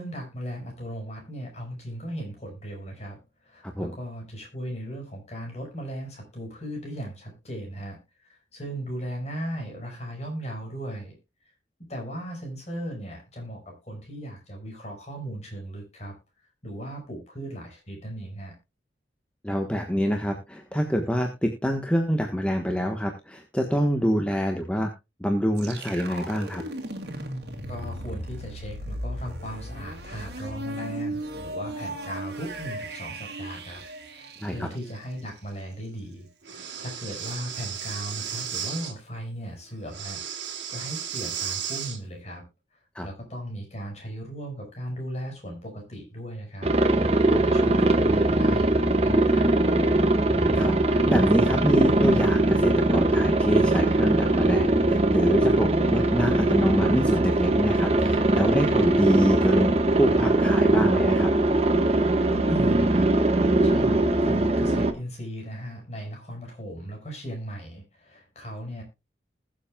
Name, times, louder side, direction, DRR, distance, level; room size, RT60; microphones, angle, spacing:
voice 1, 0.0-11.2 11.9-16.1 16.6-18.5 27.7-42.4 43.0-46.7 47.2-49.5 62.3-68.8, right 1 dB, 35° left, 1 dB, 5.3 m, -37 dB
voice 2, 3.6-4.0 19.4-24.9 25.2-26.6 34.4-34.7 42.9-43.1 50.5-61.3, equal, 5° left, 3 dB, 1.2 m, -26 dB
sound 1, 25.6-35.4, right 1 dB, 60° right, 2.4 m, -36 dB
Breathing, 36.5-38.9 39.9-42.0, right 8 dB, 85° right, 2.4 m, -34 dB
Aircraft, 46.6-64.9, right 2 dB, 35° right, 1.2 m, -21 dB
20.5 x 7.5 x 2.3 m, 0.24 s
head